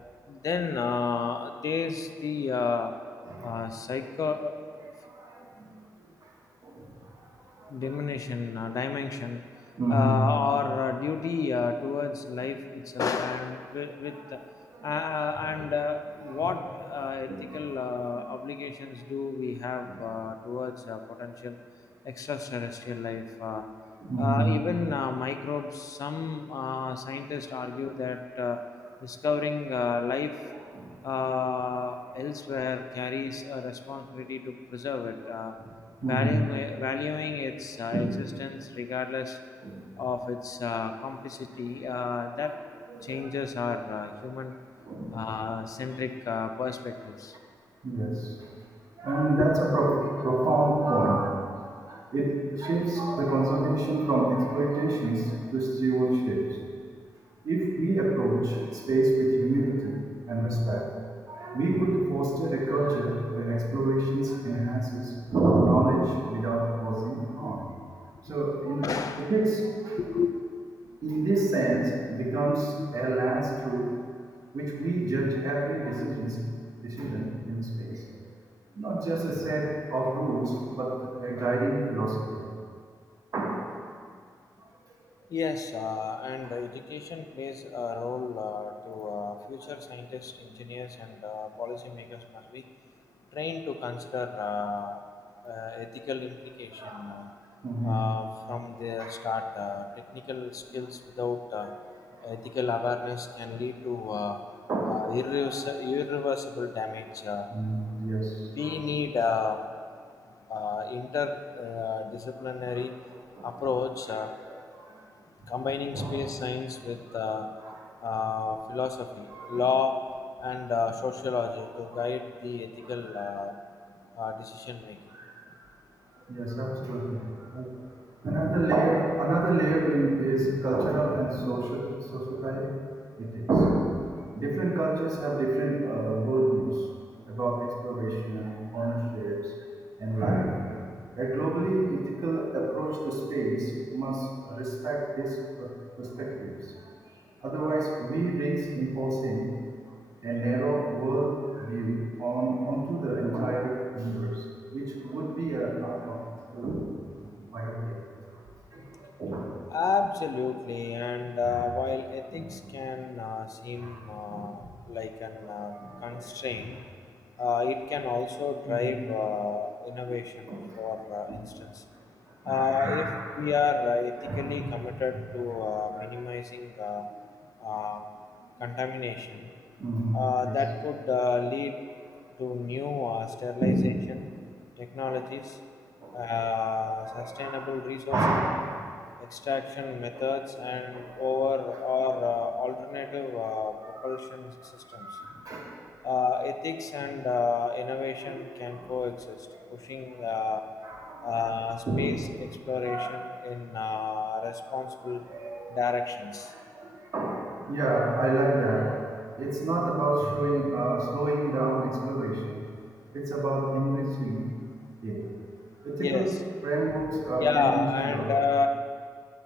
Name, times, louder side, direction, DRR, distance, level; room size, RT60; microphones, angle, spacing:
voice 1, 0.3-2.9 3.4-4.5 7.7-9.4 9.9-14.4 14.8-21.6 22.0-23.6 24.2-28.6 29.0-30.3 31.0-35.5 36.0-39.4 40.0-42.5 43.0-44.5 45.1-47.4 49.4-49.5 68.8-69.3 70.0-70.3 85.3-92.2 92.5-92.6 93.3-95.0 95.4-97.3 97.8-101.7 102.2-104.4 104.9-107.5 108.5-109.6 110.5-112.9 113.4-114.3 115.5-117.5 118.0-120.0 120.4-123.5 124.2-125.0 159.7-165.7 166.0-166.8 167.4-171.8 172.4-173.1 173.3-177.1 177.6-178.1 178.6-179.5 180.1-181.7 182.4-184.3 184.8-185.6 186.1-188.4 189.3-193.8 194.0-194.5 194.9-195.2 196.0-199.4 199.7-200.6 201.2-205.2 205.7-206.5 216.0-216.3 217.4-218.7, left 5 dB, 60° left, 8 dB, 0.4 m, -31 dB
voice 2, 4.8-6.3 6.6-7.1 7.4-8.0 9.8-10.2 14.1-14.4 14.7-14.9 15.4-15.6 16.3-16.6 17.3-18.3 19.8-20.0 24.0-24.6 30.7-31.0 35.6-35.7 36.0-36.4 37.9-38.2 39.6-40.0 42.4-42.5 42.9-43.4 44.8-45.2 47.8-48.5 49.0-51.5 51.9-56.6 57.4-60.9 61.3-70.0 71.0-74.0 74.5-76.5 76.8-78.0 78.8-82.5 83.3-83.9 86.4-86.6 89.6-89.7 90.5-90.6 96.7-97.2 97.6-98.0 99.0-99.1 100.7-100.8 102.2-102.3 103.5-103.6 104.7-105.0 105.4-105.7 107.5-108.8 112.7-112.9 113.3-113.6 114.7-115.0 115.9-116.3 117.6-117.8 119.3-119.6 121.9-122.0 122.8-123.3 125.1-125.6 126.3-127.8 128.2-132.8 133.2-133.9 134.3-136.9 137.2-139.5 140.0-146.7 147.4-149.5 150.2-154.5 154.7-156.9 157.2-158.0 158.3-158.4 158.7-159.6 161.0-161.1 161.4-161.6 162.3-162.9 163.8-164.5 165.7-166.4 168.6-169.0 170.1-170.8 171.3-171.4 171.9-172.0 172.4-173.2 174.2-174.7 179.8-180.6 183.6-183.9 184.2-184.3 185.1-185.2 186.0-186.2 186.8-187.7 188.1-189.1 190.1-190.2 190.9-191.3 193.8-194.2 194.6-195.7 198.2-198.9 199.7-199.8 200.8-201.5 201.9-203.2 205.1-205.9 206.5-212.6 213.1-214.5 215.0-215.3 215.8-216.3 216.6-218.3, right 2 dB, 60° right, 0 dB, 1.0 m, -29 dB
5.9 x 5.4 x 4.2 m, 2.1 s
cardioid pair, 80°, 6 cm